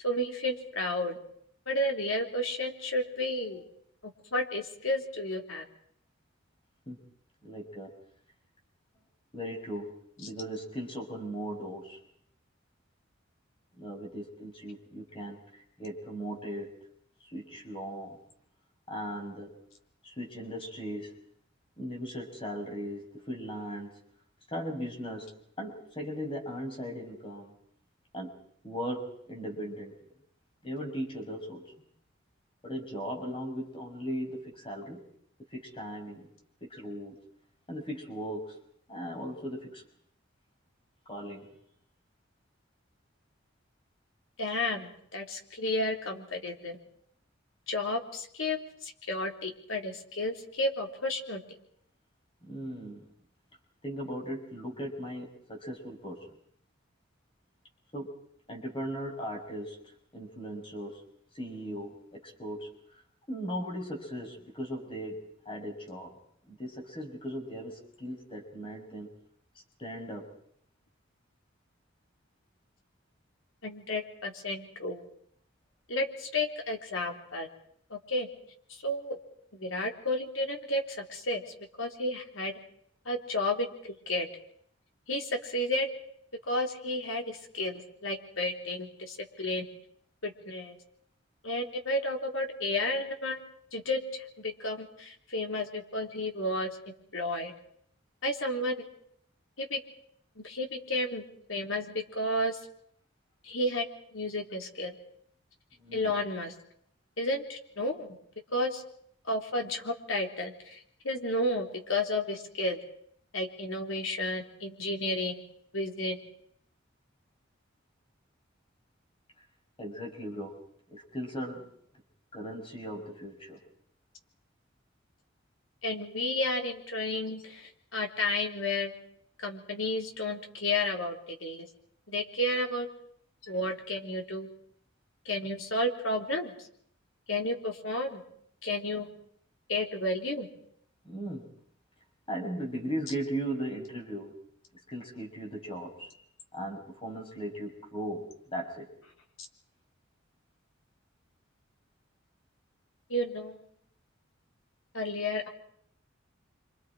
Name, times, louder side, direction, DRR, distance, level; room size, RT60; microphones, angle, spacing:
voice 1, 0.0-1.1 1.7-3.6 4.3-5.6 44.4-46.8 47.7-51.4 73.6-75.0 75.9-77.5 77.9-78.3 78.8-79.2 79.5-81.4 81.8-82.5 83.1-84.3 85.1-85.9 86.5-89.6 90.2-90.8 91.4-93.4 93.7-94.0 94.4-96.7 97.1-97.5 98.2-98.8 99.6-99.8 100.4-101.2 101.5-102.6 103.4-103.8 104.1-105.0 105.9-106.5 107.2-108.1 108.5-108.8 109.3-110.8 111.0-112.8 113.3-115.4 115.7-116.2 125.8-129.0 129.4-131.1 131.4-131.7 132.1-132.9 133.5-134.5 135.3-136.5 137.3-138.2 138.6-139.1 139.7-140.5 153.1-153.7 154.9-155.5, left 1 dB, 80° left, 2 dB, 3.8 m, -32 dB
voice 2, 7.4-7.9 9.3-12.0 13.7-16.7 17.2-18.2 18.9-19.5 20.0-21.2 21.8-23.9 24.5-25.3 25.6-27.5 28.1-28.3 28.6-29.9 30.6-31.7 32.6-35.0 35.5-36.3 36.6-37.2 37.7-38.6 38.9-39.8 41.1-41.5 52.4-53.1 53.8-56.3 57.9-58.1 58.5-59.8 60.1-61.0 61.3-62.7 63.3-66.1 66.5-69.1 69.8-70.3 105.8-106.1 119.8-120.5 120.9-121.6 122.3-123.6 132.5-132.7 141.0-141.4 142.3-144.3 144.9-146.1 146.5-148.9, equal, 25° left, 1 dB, 6.2 m, -38 dB
28.0 x 26.5 x 5.0 m, 0.65 s
head